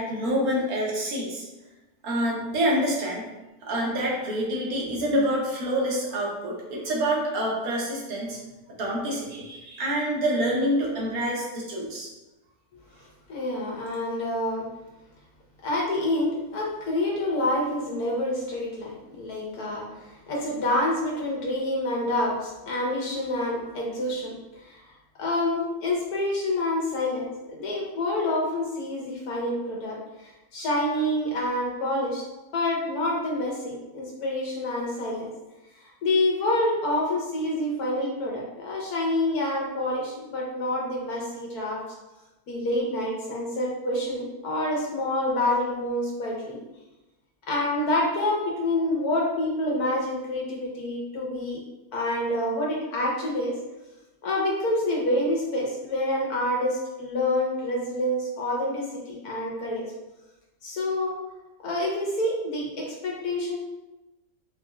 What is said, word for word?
no one else sees. Uh, they understand uh, that creativity isn't about flawless output, it's about uh, persistence, authenticity, and the learning to embrace the choice. Yeah, and uh, at the end, a creative life is never a straight line. Like uh, it's a dance between dream and doubts, ambition and exhaustion, um, inspiration and silence. The world often sees the final product, shining and polished, but not the messy inspiration and silence. The world often sees the final product, uh, shining and polished, but not the messy drafts, the late nights and self questioning, or a small battle moves quietly. And that gap between what people imagine creativity to be and uh, what it actually is uh, becomes the very space where an artist learns resilience, authenticity, and courage. So, uh, if you see the expectation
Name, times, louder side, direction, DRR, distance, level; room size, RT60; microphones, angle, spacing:
voice 1, 0.0-1.5 2.0-3.3 3.6-8.4 8.8-12.1, equal, 80° right, -3 dB, 1.4 m, -27 dB
voice 2, 13.0-14.6 15.6-24.3 24.6-24.8 25.2-32.2 32.5-35.3 35.7-41.8 42.5-46.6 47.5-51.6 51.9-53.5 54.2-59.8 60.6-61.2 61.6-63.5, left 1 dB, 85° left, -3 dB, 1.5 m, -27 dB
4.1 x 3.0 x 2.3 m, 1.0 s
omnidirectional pair, 1.6 m